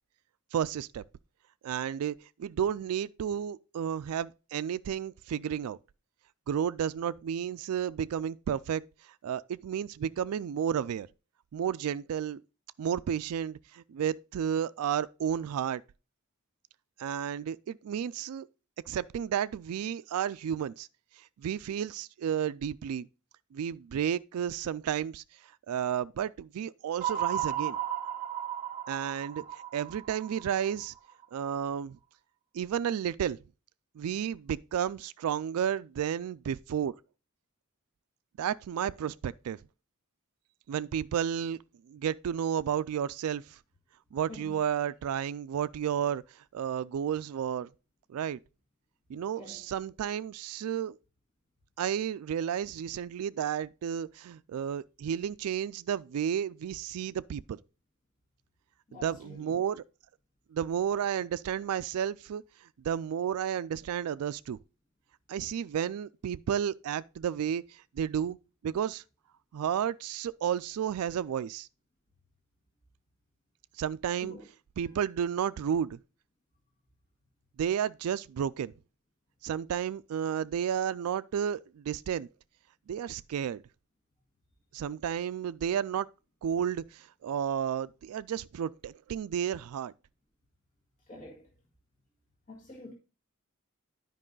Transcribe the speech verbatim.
first step. And uh, we don't need to uh, have anything figuring out. Growth does not means uh, becoming perfect. Uh, it means becoming more aware, more gentle, more patient with uh, our own heart. And it means uh, accepting that we are humans. We feel uh, deeply, we break uh, sometimes, uh, but we also rise again. And every time we rise, um, even a little, we become stronger than before. That's my perspective. When people get to know about yourself, what you Mhm. are trying, what your uh, goals were, right? You know, Correct. sometimes uh, I realized recently that uh, uh, healing changed the way we see the people. The Absolutely. more the more I understand myself, the more I understand others too. I see when people act the way they do because hearts also has a voice. Sometimes True. people do not rude, they are just broken. Sometimes uh, they are not uh, distant, they are scared. Sometimes they are not cold, uh, they are just protecting their heart. Correct. Absolutely.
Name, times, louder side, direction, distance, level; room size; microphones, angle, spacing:
voice 1, 0.5-1.0 1.6-5.8 6.5-8.8 9.2-11.1 11.5-12.4 12.8-15.8 17.0-18.5 18.9-20.9 21.4-23.1 23.5-25.2 25.7-27.8 28.9-30.9 31.3-32.0 32.5-33.4 34.0-36.9 38.4-39.6 40.7-41.6 41.9-43.6 44.1-46.2 46.5-47.7 48.1-48.4 49.1-50.9 51.8-57.6 59.0-59.8 60.5-62.4 62.8-64.6 65.3-68.4 68.6-69.0 69.5-71.7 73.8-74.4 74.8-76.0 77.6-78.7 79.4-82.3 82.9-83.6 84.7-86.1 86.4-89.9, right 8 dB, 80° right, 0.3 m, -32 dB
sound 1, 27.0-31.2, right 10 dB, 35° right, 0.9 m, -35 dB
voice 2, 44.3-44.6 49.4-49.6 58.9-59.6 74.2-74.5 74.8-75.0 91.1-91.4 92.5-92.9, left 2 dB, 40° left, 1.8 m, -47 dB
9.9 x 5.4 x 3.8 m
head